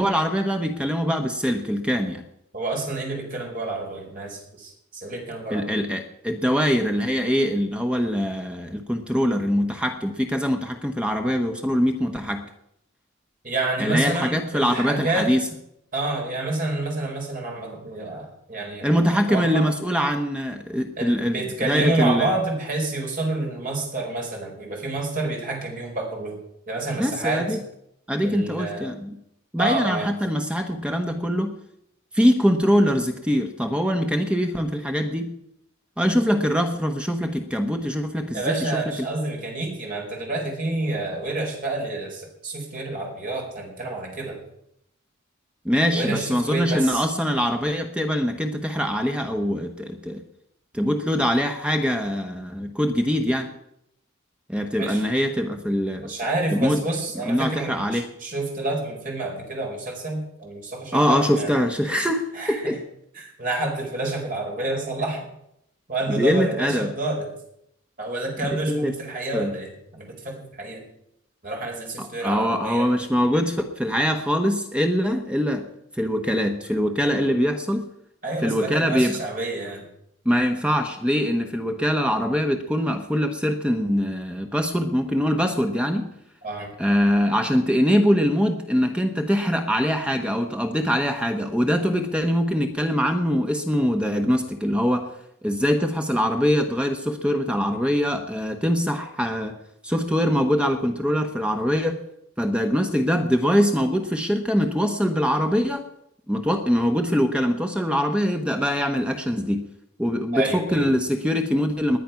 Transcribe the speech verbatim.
اللغة العربية بقى بيتكلموا بقى بالسلك الكان يعني. هو اصلا ايه اللي بيتكلم اللغه العربيه؟ انا اسف بس بس ليه بيتكلم اللغه ال- العربيه؟ ال- الدوائر اللي هي ايه اللي هو ال- الكنترولر المتحكم في كذا متحكم في العربية بيوصلوا ل مية متحكم، يعني اللي هي الحاجات مثلا في العربيات الحاجات. الحديثة. اه يعني مثلا مثلا مثلا عم يعني المتحكم اللي اتوقع مسؤول عن ال- ال- ال- بيتكلموا دايرة مع ال... بعض بحيث يوصلوا للماستر، مثلا يبقى في ماستر بيتحكم بيهم بقى كلهم، يعني مثلا بس مساحات. اديك اديك انت ال قلت يعني، بعيدا اه عن يعني حتى المساحات والكلام ده كله، في كنترولرز كتير. طب هو الميكانيكي بيفهم في الحاجات دي؟ اه، يشوف لك الرفرف، يشوف لك الكبوت، يشوف لك يا الزيت، باشا يشوف لك مش ال... قصدي ميكانيكي، ما انت دلوقتي في آه، ورش بقى للسوفت وير العربيات، انا بتكلم على كده. ماشي، ورش بس ما سوفت وير اظنش ان بس. اصلا العربية بتقبل انك انت تحرق عليها او ت... ت... تبوت لود عليها حاجة كود جديد يعني. هي بتبقى ان مش هي تبقى في ال... مش في عارف، بس مود بص انا ممنوع تحرق فاكر عليها. ش- شفت لقطه من فيلم قبل كده او مسلسل، كان مصطفى اه اه، شعبان شفتها ش... لقى حد الفلاشه في العربيه صلحها، وقال له دي دور قلة الفلاشه أدب، اتدارت. هو ده الكلام دي ده مش موجود في قلة الحقيقه ولا أدب. ايه؟ انا كنت فاكر في الحقيقه نروح انزل سوفت وير على هو هو العربيه. مش موجود في في الحقيقة خالص، إلا إلا في الوكالات. في الوكالة إيه اللي بيحصل؟ ايوه في بس ده كانت الوكالة مناقشه بيبقى شعبيه يعني. ما ينفعش ليه؟ إن في الوكالة العربية بتكون مقفولة بسيرتن باسورد، ممكن نقول باسورد يعني. اه آه عشان تانيبل المود إنك أنت تحرق عليها حاجة أو تأبديت عليها حاجة. وده توبيك تاني ممكن نتكلم عنه اسمه دايجنوستيك، اللي هو إزاي تفحص العربية، تغير السوفت وير بتاع العربية، آه تمسح آه سوفت وير موجود على الكنترولر في العربية. فالدايجنوستيك ده بديفايس موجود في الشركة متوصل بالعربية، متو... موجود في الوكالة متوصل بالعربية، يبدأ بقى يعمل الأكشنز دي، ايوه وبتفك ايوه. السكيورتي مود اللي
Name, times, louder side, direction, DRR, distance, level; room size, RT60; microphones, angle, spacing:
voice 1, 0.0-2.2 5.5-12.4 13.8-15.5 18.8-22.3 27.0-27.6 28.1-29.2 29.5-31.5 32.1-35.3 36.0-38.5 45.6-50.2 50.7-53.5 54.5-56.1 56.5-56.8 57.3-58.1 60.9-62.8 66.1-66.9 68.7-68.9 69.3-69.5 72.0-75.7 75.9-77.9 78.4-79.2 80.2-86.1 86.8-95.1 95.4-99.5 99.8-102.0 102.4-105.8 106.3-109.6 110.0-112.0, equal, 5° right, 5 dB, 1.0 m, -23 dB
voice 2, 2.5-5.8 13.4-15.3 15.9-19.7 21.0-26.4 26.7-27.5 28.2-28.9 29.6-30.1 38.3-44.4 45.9-47.0 54.8-55.0 56.0-61.6 62.3-62.8 63.1-65.3 65.9-67.3 68.0-70.8 71.4-72.9 78.2-79.9 86.4-86.7 110.3-110.9, right 2 dB, 40° right, 0 dB, 4.6 m, -28 dB
20.0 x 10.5 x 5.9 m, 0.78 s
head